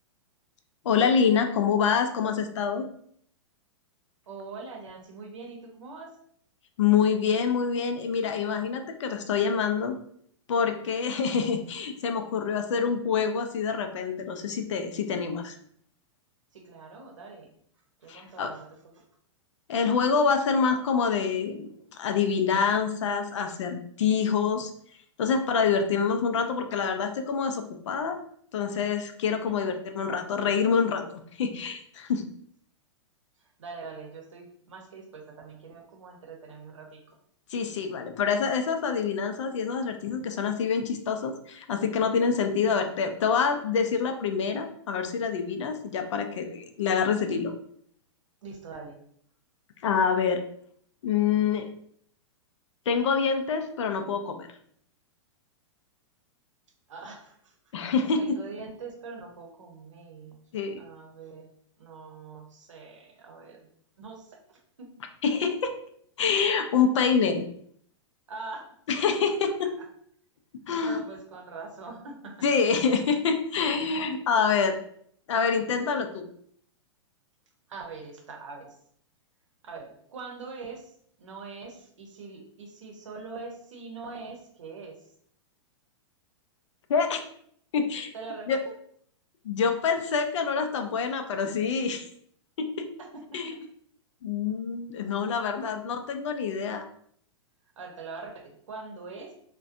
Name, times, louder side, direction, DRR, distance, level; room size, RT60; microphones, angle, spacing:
voice 1, 0.8-2.9 6.8-10.0 10.5-15.6 18.1-18.5 19.7-24.7 25.2-28.2 28.5-32.3 37.5-47.5 49.8-50.4 51.0-51.7 52.9-54.5 57.7-58.4 60.5-60.8 65.2-65.8 66.2-67.4 68.9-69.7 70.7-71.0 72.4-74.8 75.3-76.3 86.9-87.2 87.7-88.1 88.5-88.6 89.4-92.1 92.6-92.9 93.3-93.5 94.2-96.9, left 6 dB, 75° left, 6 dB, 0.4 m, -26 dB
voice 2, 4.3-6.2 16.5-17.5 18.0-18.7 18.9-19.0 29.5-29.6 33.4-37.0 48.4-49.0 56.9-57.9 58.2-60.4 60.8-61.5 61.8-63.7 64.0-64.9 68.3-68.7 69.6-69.9 70.8-72.4 72.7-72.8 77.7-78.8 79.6-80.9 81.2-85.1 88.1-88.7 93.0-93.5 97.8-99.3, right 4 dB, 85° right, 2 dB, 0.7 m, -43 dB
2.5 x 2.2 x 2.4 m, 0.65 s
hypercardioid pair, 120°, 16 cm